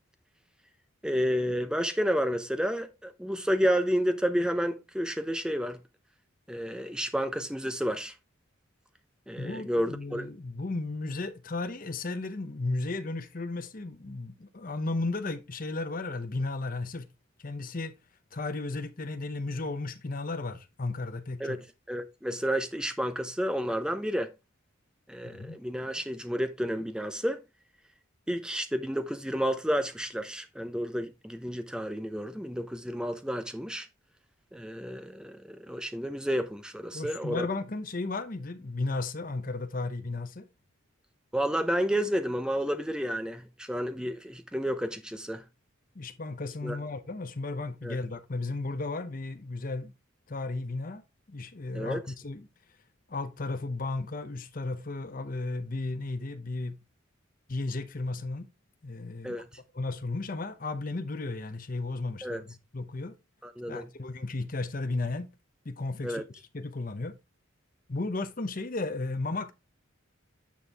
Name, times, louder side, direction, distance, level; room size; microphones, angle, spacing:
voice 1, 1.0-5.8 6.5-8.1 9.3-10.3 21.4-21.6 21.9-24.3 25.1-27.4 28.3-33.9 34.5-37.4 41.3-45.4 46.6-46.8 47.8-48.0 51.7-52.0 59.2-59.4 62.2-62.4 63.4-63.9 66.0-66.2, equal, 5° right, 0.7 m, -30 dB
voice 2, 9.4-17.1 17.4-17.9 18.3-21.6 25.2-25.6 36.9-40.5 46.0-49.9 50.3-51.0 51.3-52.5 53.1-56.8 57.5-58.4 58.8-59.4 59.7-63.2 63.7-65.3 65.6-66.3 66.5-67.2 67.9-69.5, left 3 dB, 40° left, 0.7 m, -34 dB
9.4 x 4.4 x 3.5 m
head